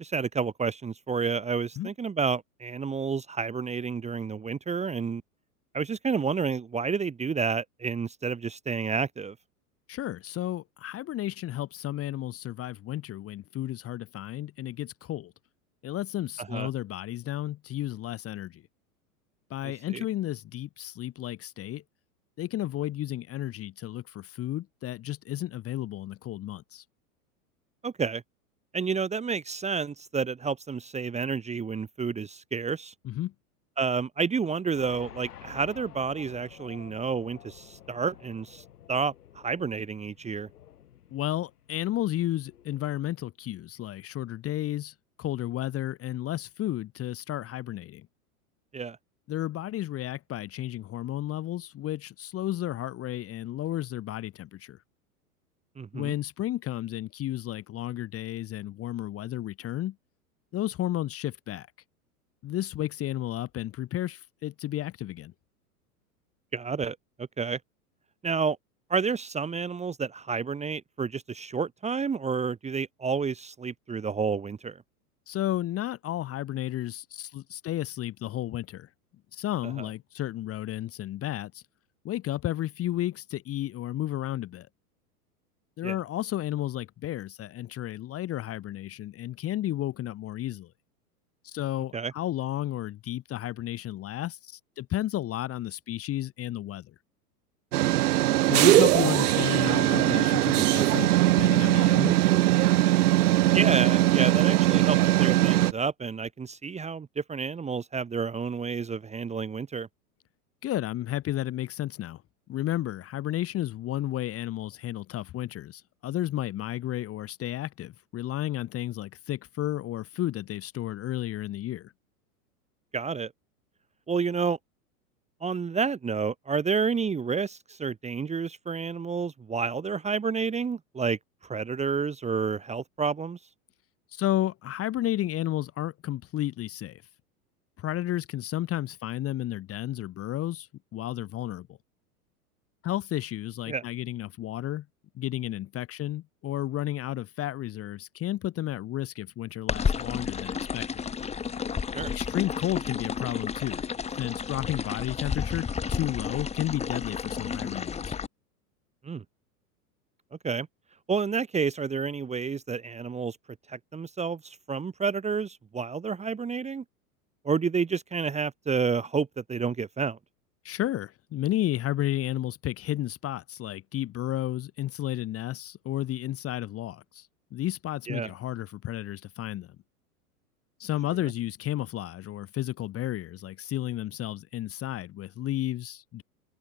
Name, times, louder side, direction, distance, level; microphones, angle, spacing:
voice 1, 0.0-5.2 5.7-9.3 16.4-16.7 19.6-20.0 27.8-28.2 28.7-32.9 33.8-40.5 48.7-49.0 55.8-56.1 66.5-67.6 68.2-68.6 68.9-74.8 79.8-79.9 85.8-85.9 91.9-92.1 98.5-98.8 103.5-109.9 122.9-123.3 124.1-124.6 125.4-133.4 143.7-143.8 151.9-152.1 159.0-159.2 160.4-160.7 161.1-163.4 163.7-166.8 167.4-170.2 178.1-178.3, right 5 dB, 15° right, 1.3 m, -30 dB
voice 2, 9.9-15.3 15.8-18.6 19.5-21.8 22.4-26.8 33.0-33.3 41.1-48.1 49.3-54.8 55.9-59.9 60.5-61.7 62.4-65.3 75.3-78.9 79.3-81.6 82.0-84.7 85.8-90.7 91.4-96.9 98.5-102.2 110.6-112.2 112.5-121.9 134.1-137.0 137.8-141.7 142.8-144.8 145.1-151.0 152.1-153.8 154.1-158.2 170.6-179.8 180.8-186.2, left 13 dB, 30° left, 1.6 m, -32 dB
sound 1, 34.7-42.9, left 11 dB, 75° left, 4.2 m, -51 dB
sound 2, 97.7-105.7, right 16 dB, 75° right, 0.6 m, -21 dB
sound 3, 149.7-158.3, left 6 dB, 15° left, 1.1 m, -32 dB
hypercardioid pair, 100°, 46 cm